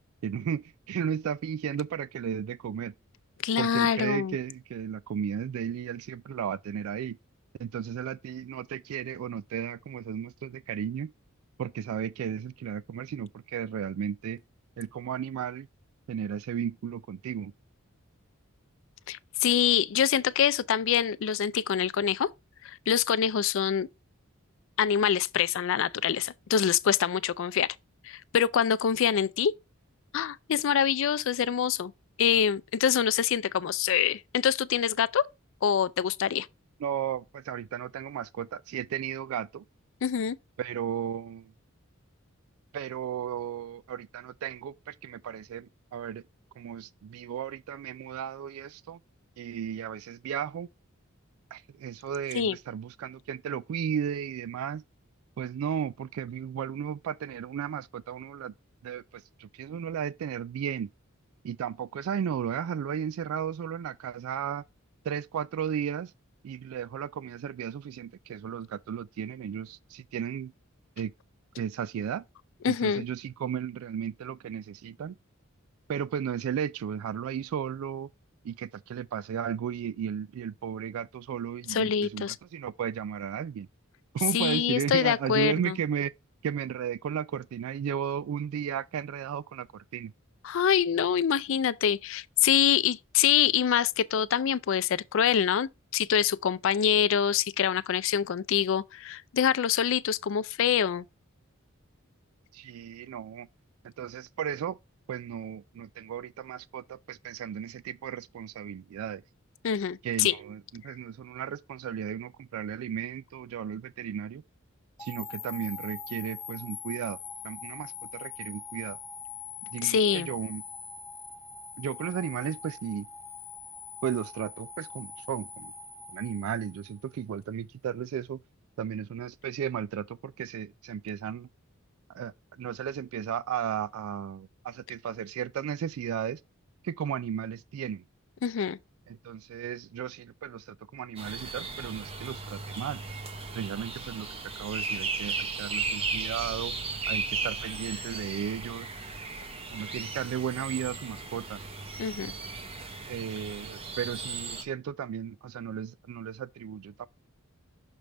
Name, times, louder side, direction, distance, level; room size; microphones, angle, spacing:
voice 1, 0.2-2.9 3.6-7.2 7.6-11.1 11.6-14.4 14.8-15.7 16.1-17.5 36.8-39.6 40.6-41.5 42.7-46.2 46.6-49.0 49.4-50.7 51.5-54.8 55.4-58.5 58.8-60.9 61.4-64.6 65.0-66.1 66.4-70.5 71.0-71.1 71.6-72.2 72.6-75.2 75.9-78.1 78.4-83.7 84.1-86.1 86.4-90.1 102.5-103.5 104.0-104.8 105.1-109.2 110.0-114.4 115.0-117.2 117.4-119.0 119.7-120.6 121.8-123.1 124.0-125.7 126.1-128.4 128.8-131.5 132.1-136.4 136.8-138.0 139.1-143.0 143.5-144.3 144.6-146.7 147.1-148.9 149.7-151.6 153.1-157.1, right 8 dB, 85° right, 0.3 m, -34 dB
voice 2, 3.4-4.4 19.1-22.3 22.6-23.9 24.8-27.7 28.0-29.5 30.1-31.9 32.2-35.2 35.6-36.5 40.0-40.4 52.3-52.6 72.6-73.0 81.7-82.4 84.3-85.8 90.4-101.1 109.6-110.3 119.8-120.3 138.4-138.8 152.0-152.3, left 8 dB, 65° left, 0.4 m, -25 dB
sound 1, 115.0-127.2, left 5 dB, 30° left, 0.9 m, -43 dB
sound 2, 141.2-154.6, right 4 dB, 30° right, 0.8 m, -36 dB
6.2 x 3.4 x 5.0 m
head